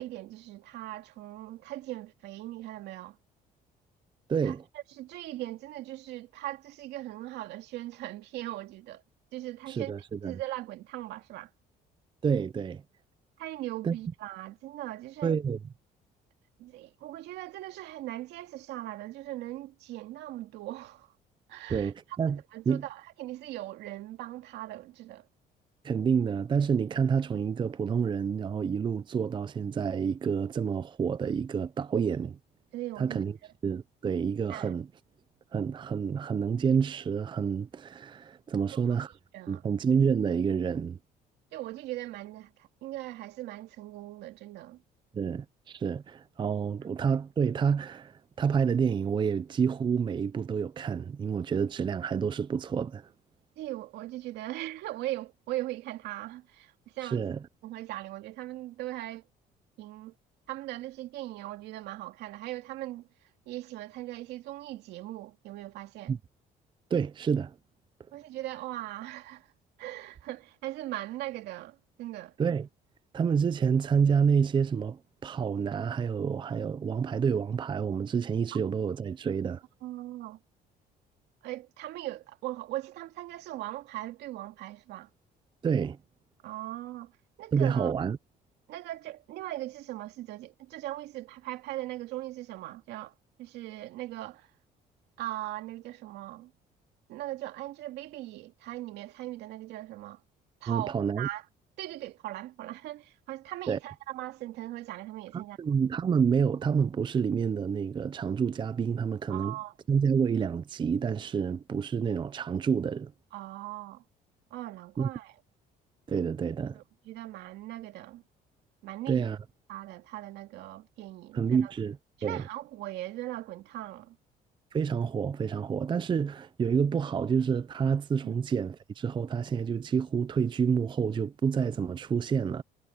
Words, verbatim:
一点就是他从他减肥，你看到没有？他真对，的是这一点，真的就是他这是一个很好的宣传片，我觉得，就是他是的，现在是的，一直在那滚烫吧，是吧？对对，太牛但逼啦，真的就是对这，我觉得真的是很难坚持下来的，就是能减那么多，对，他是怎但你么做到？他肯定是有人帮他的，我知道。肯定的，但是你看他从一个普通人，然后一路做到现在一个这么火的一个导演，对，我他肯定就觉得，是对一个很很很很能坚持，很怎么说呢，很很坚韧的一个人。对，我就觉得蛮，应该还是蛮成功的，真的。是是，然后他对他他拍的电影，我也几乎每一部都有看，因为我觉得质量还都是不错的。对，我我就觉得我也我也会看他，像是我和贾玲，我觉得他们都还挺他们的那些电影啊，我觉得蛮好看的。还有他们也喜欢参加一些综艺节目，有没有发现？对，是的，我是觉得哇，还是蛮那个的，真的。对，他们之前参加那些什么跑男，还有还有王牌对王牌，我们之前一直有都有在追的。哦，哎，他们有我我记得他们参加是王牌对王牌是吧？对，哦，那特别好个玩。那个这另外一个是什么？是浙江浙江卫视拍拍拍的那个综艺是什么？叫就是那个啊、那个叫什么？那个叫 Angelababy，她里面参与的那个叫什么？嗯，跑跑男，对对对，跑男跑男，好像他们也对，参加了吗？沈腾和贾玲他们也参加了吗？嗯，他们没有，他们不是里面的那个常驻嘉宾，他们可能哦参加过一两集，但是不是那种常驻的人。哦哦，难嗯，怪，对的，对的，我觉得蛮那个的，蛮励志。对呀，他的他的那个电影很在那励志，对。现在很火耶，热辣滚烫。非常火，非常火。但是有一个不好，就是他自从减肥之后，他现在就几乎退居幕后，就不再怎么出现了。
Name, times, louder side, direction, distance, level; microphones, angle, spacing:
voice 1, 0.0-3.2 4.4-4.5 4.9-9.0 9.3-9.9 10.3-11.5 13.4-15.3 16.6-21.1 21.5-21.9 22.3-25.3 32.7-33.2 34.5-34.7 38.6-39.0 39.3-39.6 41.5-44.8 53.6-57.2 57.6-59.3 59.8-60.1 60.5-63.1 63.5-66.1 68.1-69.5 69.8-72.3 78.5-78.6 79.8-80.4 81.4-85.1 86.4-87.1 87.4-87.9 88.7-94.5 95.2-96.5 97.1-100.2 100.6-101.4 101.8-105.7 109.3-109.7 113.3-114.0 114.5-115.3 116.7-118.2 118.8-119.3 119.7-121.7 122.2-124.2 128.2-128.3, right 15 dB, 85° right, 2.5 m, -39 dB
voice 2, 4.3-4.6 9.7-10.4 12.2-12.8 13.8-14.0 15.2-15.6 21.7-22.4 22.7-22.8 25.8-32.3 33.0-33.3 33.6-34.9 35.5-39.1 39.5-41.0 45.1-53.1 57.1-57.4 66.1-66.2 66.9-67.5 72.4-72.7 73.1-79.6 85.6-86.0 87.5-88.2 100.7-101.3 103.7-103.8 105.3-109.6 109.9-113.1 115.0-115.1 116.1-116.8 119.1-119.4 121.3-122.0 122.2-122.4 124.7-132.6, right 6 dB, 30° right, 0.5 m, -28 dB
cardioid pair, 110°, 17 cm